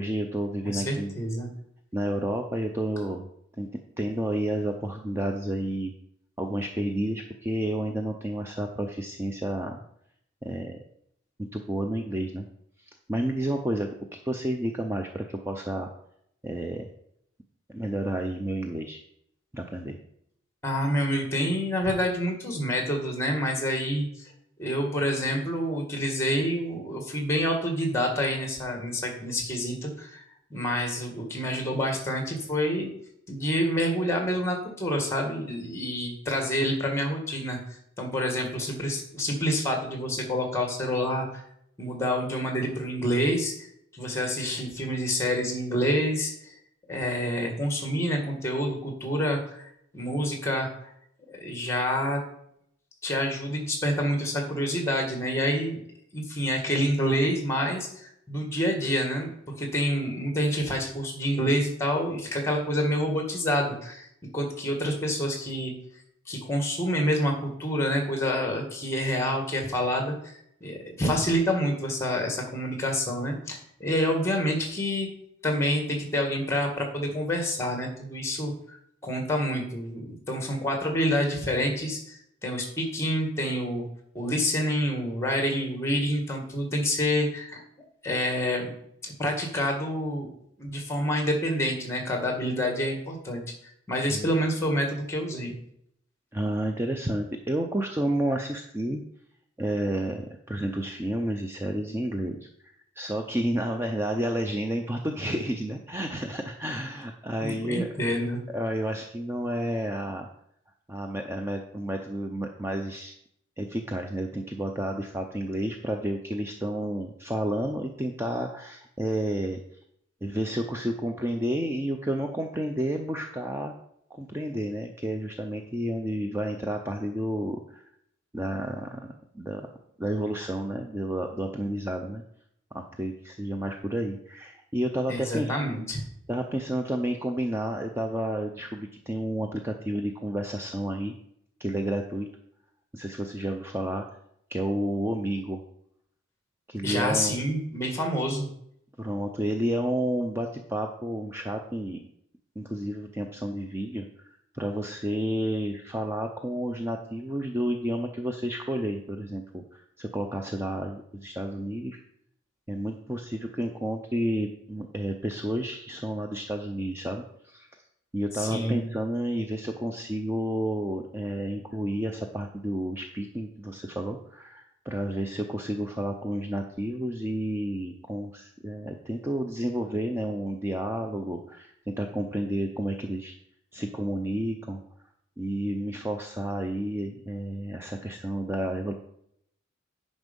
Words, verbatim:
Hoje eu estou Com vivendo aqui certeza. na Europa e eu estou tendo aí as oportunidades aí, algumas perdidas, porque eu ainda não tenho essa proficiência é, muito boa no inglês, né? Mas me diz uma coisa, o que você indica mais para que eu possa é, melhorar aí meu inglês para aprender? Ah, meu amigo, tem na verdade muitos métodos, né? Mas aí eu, por exemplo, utilizei, eu fui bem autodidata aí nessa, nessa, nesse quesito, mas o, o que me ajudou bastante foi de mergulhar mesmo na cultura, sabe? E, e trazer ele para minha rotina. Então, por exemplo, o simples, o simples fato de você colocar o celular, mudar o idioma dele para o inglês, que você assiste filmes e séries em inglês, é, consumir, né, conteúdo, cultura, música, já te ajuda e desperta muito essa curiosidade, né? E aí, enfim, é aquele inglês mais do dia a dia, né? Porque tem muita gente que faz curso de inglês e tal e fica aquela coisa meio robotizada, enquanto que outras pessoas que que consumem mesmo a cultura, né, coisa que é real, que é falada, eh, facilita muito essa essa comunicação, né? E obviamente que também tem que ter alguém para para poder conversar, né? Tudo isso conta muito. Então são quatro habilidades diferentes. Tem o speaking, tem o, o listening, o writing, o reading. Então tudo tem que ser é, praticado de forma independente, né? Cada habilidade é importante. Mas esse pelo menos foi o método que eu usei. Ah, interessante. Eu costumo assistir, eh, por exemplo, os filmes e séries em inglês. Só que, na verdade, a legenda é em português, né? Eu Aí, entendo. aí eu acho que não é a, a, mé- a mé- o método ma- mais eficaz, né? Eu tenho que botar de fato em inglês para ver o que eles estão falando e tentar eh, ver se eu consigo compreender e o que eu não compreender, buscar compreender, né? Que é justamente onde vai entrar a parte do, da, da, da evolução, né? Do, do aprendizado, né? Acredito que seja mais por aí. E eu estava até pen- Exatamente. tava pensando também em combinar, eu tava, eu descobri que tem um aplicativo de conversação aí, que ele é gratuito, não sei se você já ouviu falar, que é o Omigo, que ele Já é um, assim, bem famoso. pronto, ele é um bate-papo, um chat, inclusive tem a opção de vídeo, para você falar com os nativos do idioma que você escolher. Por exemplo, se eu colocasse lá os Estados Unidos, é muito possível que eu encontre eh, pessoas que são lá dos Estados Unidos, sabe? E eu tava Sim. pensando em ver se eu consigo eh, incluir essa parte do speaking que você falou, para ver se eu consigo falar com os nativos e com, eh, tento desenvolver, né, um diálogo, tentar compreender como é que eles se comunicam e me forçar aí eh, essa questão da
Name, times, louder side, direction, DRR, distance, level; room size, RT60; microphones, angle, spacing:
voice 1, 0.0-1.1 1.9-3.3 3.6-3.7 4.0-5.9 6.4-9.8 10.4-10.8 11.4-12.5 12.8-13.9 14.2-15.9 16.4-16.9 17.7-19.0 19.5-20.0 94.1-94.3 96.3-99.0 99.6-107.9 108.5-110.3 110.9-113.1 113.6-119.6 120.2-123.7 124.1-127.8 128.3-129.6 130.0-132.2 132.7-135.6 136.3-141.1 141.6-142.3 142.9-144.0 144.5-145.6 146.7-147.4 149.0-152.0 152.6-154.1 154.5-162.0 162.7-167.8 168.1-183.3 183.7-184.8 185.4-188.9, right 1 dB, 10° right, 4 dB, 0.5 m, -31 dB
voice 2, 0.7-1.5 20.6-24.3 24.6-30.2 30.5-32.9 33.3-37.6 38.0-41.4 41.8-43.7 43.9-46.5 46.9-50.9 51.3-52.2 53.0-55.8 56.1-64.1 64.3-65.7 66.3-75.1 75.4-78.8 79.0-83.8 84.1-87.6 88.0-88.7 89.0-90.3 90.6-95.5 107.4-108.4 135.1-136.0 146.8-148.5 168.3-168.9, equal, 15° left, 3 dB, 1.8 m, -28 dB
9.6 x 5.3 x 5.3 m, 0.72 s
head